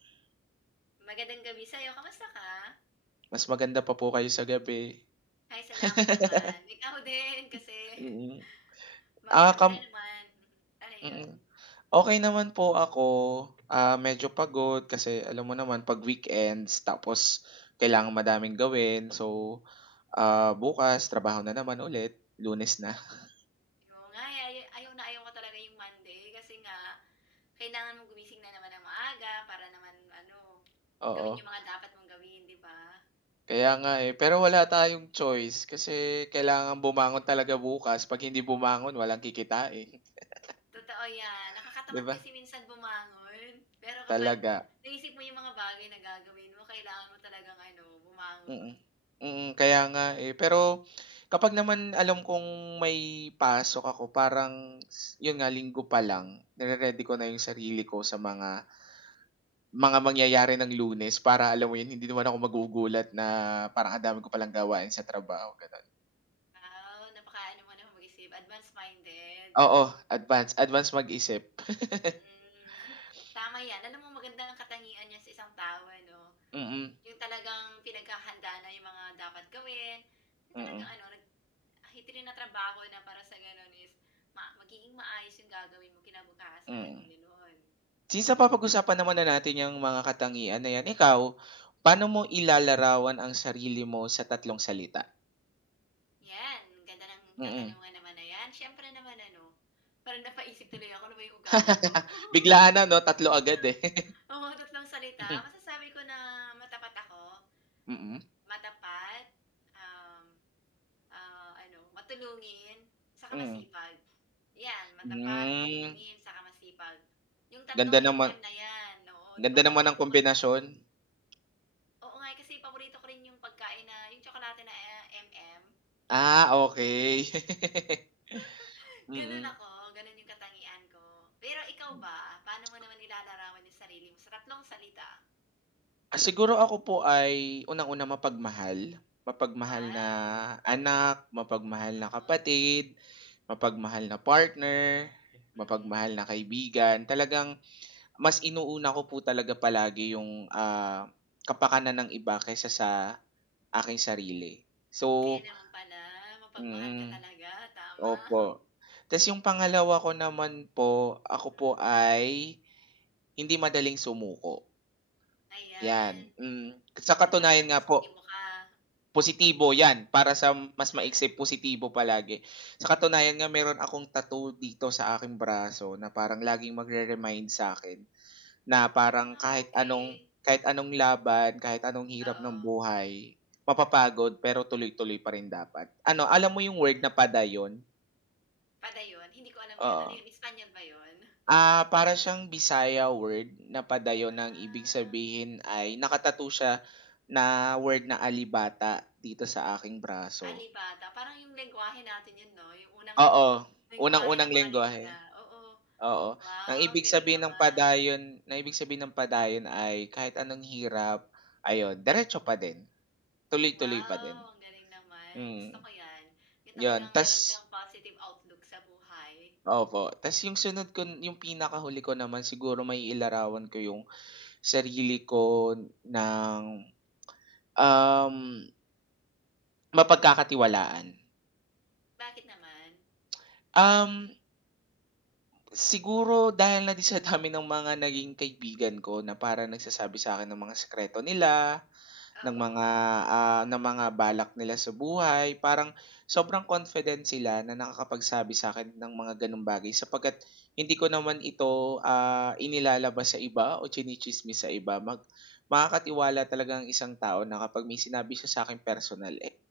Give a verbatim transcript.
Magandang gabi sa'yo, kamusta ka? Mas maganda pa po kayo sa gabi. Ay, salamat naman. Ikaw din kasi Mm. Ah, maganda kam naman. Ano yun? mm. Okey naman po ako, ah, medyo pagod kasi alam mo naman 'pag weekends tapos kailangang madaming gawin. So, ah, bukas trabaho na naman ulit, Lunes na. Oo nga, eh, aya ayaw na ayaw ko talaga yung Monday kasi nga kailangan mong gumising na naman ng maaga para naman ano, gawin Oo, yung mga dapat mong gawin, 'di ba? kaya nga, eh. Pero wala tayong choice kasi kailangan bumangon talaga bukas, 'pag hindi bumangon walang kikitain, Totoo 'yan. 'di Nakakatamad ba? kasi minsan bumangon. Pero kapag Talaga, naisip mo yung mga bagay na gagawin mo, kailangan mo talagang ano, bumangon. mm. Mm, kaya nga, eh. Pero kapag naman alam kong may pasok ako parang s yun nga, linggo pa lang, nire-ready ko na yung sarili ko sa mga mga mangyayari ng Lunes para alam mo yun, hindi naman ako magugulat na parang ang dami ko palang gawain sa trabaho, gano'n. Wow, napaka-ano mo naman mag-isip, advance-minded. Oo, advance advance mag-isip. Mm, tama 'yan. Alam mo maganda ang katangian niyan sa isang tao ano, Mm, yung talagang pinaghahandaan na yung mga dapat gawin, yung talagang mm. ano nag trinatrabaho na para sa gano'n is ma magiging maayos yung gagawin mo kinabukasan, Mm. gano'n. Since napapag-usapan naman na natin yang mga katangian na yan, ikaw, paano mo ilalarawan ang sarili mo sa tatlong salita? 'Yan, ganda ng Mm. katanungan naman na 'yan. Siyempre naman ano, parang napaisip tuloy ako, ano ba yung ugali ko? Biglaan na 'no, tatlo agad, eh. Oo, tatlong salita. Masasabi ko na matapat ako, Mm, matapat, um Ah, ano, matulungin, saka mm. masipag. 'Yan, matapat, Hmm, matulungin, saka masipag. Yung tatlong ganda naman item na 'yan, oo. 'Di ba ganda naman ng paborito ko kombinasyon. oo nga, eh, kasi paborito ko rin yung pagkain na yung tsokolate na, ah, M M. Ah, okey. Gano'n Mm. ako, gano'n yung katangian ko. Pero ikaw ba, paano mo naman nilalarawan yung sarili mo sa tatlong salita? Ah, siguro ako po ay unang-una mapagmahal, mapagmahal na Wow, anak, mapagmahal na kapatid, mapagmahal na partner, mm. mapagmahal na kaibigan. Talagang mas inuuna ko po talaga palagi yung, ah, kapakanan ng iba kaysa sa aking sarili. Kaya So, naman pala, mapagmahal ka mm, talaga, tama. opo. Tas yung pangalawa ko naman po, ako po Mm. ay hindi madaling sumuko, Ayan, 'yan. Hmm, sa katunayan nga po, napaka-positibo ka. positibo 'yan, para sa mas maiksi, positibo palagi. Sa katunayan nga meron akong tattoo dito sa aking braso na parang laging magre-remind sa'kin na parang Ah, kahit anong okey. kahit anong laban, kahit anong hirap ng Oo. buhay, mapapagod pero tuloy-tuloy pa rin dapat. Ano, alam mo yung word na padayon? Padayon? Hindi ko alam 'yan. Ano Oo. 'yun, Espanyol ba 'yun? Ah, para siyang Bisaya word na padayon na ang ibig Ah, sabihin ay naka-tattoo siya na word na alibata dito sa aking braso. alibata. Parang yung lengguwahe natin 'yun 'no, yung unang Oo, lengguwahe unang-unang ng mga lengguwahe, nilaga. Oo. oo. Ang Wow, ang ibig galing sabihin ng naman. padayon ang ibig sabihin ng padayon ay kahit anong hirap, ayun, diretso pa din, tuloy-tuloy pa din. Wow, ang galing naman. Gusto Mm, ko 'yan. Yung 'yun talagang meron ta's kang positive outlook sa buhay. opo, ta's yung sunod ko yung pinakahuli ko naman siguro maiilarawan ko yung sarili ko ng, um, mapagkakatiwalaan. Bakit naman? Um, Siguro dahil na din sa dami ng mga naging kaibigan ko na parang nagsasabi sa'kin ng mga sikreto nila, ng mga, Oo. ah, ng mga balak nila sa buhay. Parang sobrang confident sila na nakakapagsabi sa'kin ng mga gano'ng bagay sapagkat hindi ko naman ito, ah, inilalabas sa iba o tsini-tsismis sa iba. Mag makakatiwala talaga ang isang tao na kapag may sinabi siya sa'king personal, eh,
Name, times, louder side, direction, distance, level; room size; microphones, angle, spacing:
voice 1, 1.0-2.7 5.5-11.4 23.8-30.6 31.1-33.0 40.7-44.4 44.8-48.7 57.1-57.4 58.3-58.4 66.5-69.5 72.0-73.0 73.3-76.3 77.0-80.2 80.6-81.2 81.8-87.7 96.2-99.5 100.1-102.5 103.5-103.7 104.1-107.4 108.4-109.2 109.7-110.4 111.1-112.9 113.2-114.1 114.5-117.0 117.5-120.5 122.0-125.7 128.3-135.2 139.6-140.4 141.9-142.4 145.5-145.9 155.2-158.5 161.5-161.7 165.5-166.3 167.4-167.6 168.0-168.8 170.9-171.2 179.0-180.2 182.2-182.7 188.8-191.3 194.2-195.2 200.4-203.2 203.9-205.8 206.4-208.0 213.7-219.5 232.2-233.0 242.3-243.1, left 1 dB, 50° left, 2.9 m, -45 dB
voice 2, 3.3-4.9 5.7-6.5 8.0-8.4 8.8-9.0 9.3-9.8 11.0-11.3 11.6-19.7 20.1-22.1 22.4-23.3 31.0-31.4 33.5-39.8 41.9-42.1 44.1-44.6 48.5-48.7 49.2-59.1 59.7-65.8 69.5-72.1 72.7-73.3 76.5-76.9 80.5-80.8 86.7-87.0 88.1-95.0 97.4-97.7 101.5-101.8 102.1-103.7 105.3-105.4 107.9-108.2 113.3-113.6 115.1-115.9 117.8-118.3 119.4-120.7 126.1-128.0 128.3-128.6 129.1-129.2 136.1-139.0 139.4-143.3 143.6-145.1 145.6-151.1 151.6-153.2 153.7-154.6 154.9-155.4 156.6-157.1 158.0-158.5 158.9-162.5 163.4-164.6 165.8-168.0 169.1-178.0 178.3-180.1 180.5-183.3 183.7-187.8 189.8-190.1 191.5-197.0 197.3-200.5 203.2-203.7 204.0-205.0 206.0-206.4 206.7-211.2 211.6-212.8 213.5-214.3 215.3-215.7 216.8-217.6 219.7-226.8 227.8-228.7 229.9-231.1 233.7-234.3 235.7-250.3 250.8-259.5, right 4 dB, 25° right, 0.4 m, -27 dB
6.5 x 6.1 x 7.2 m
head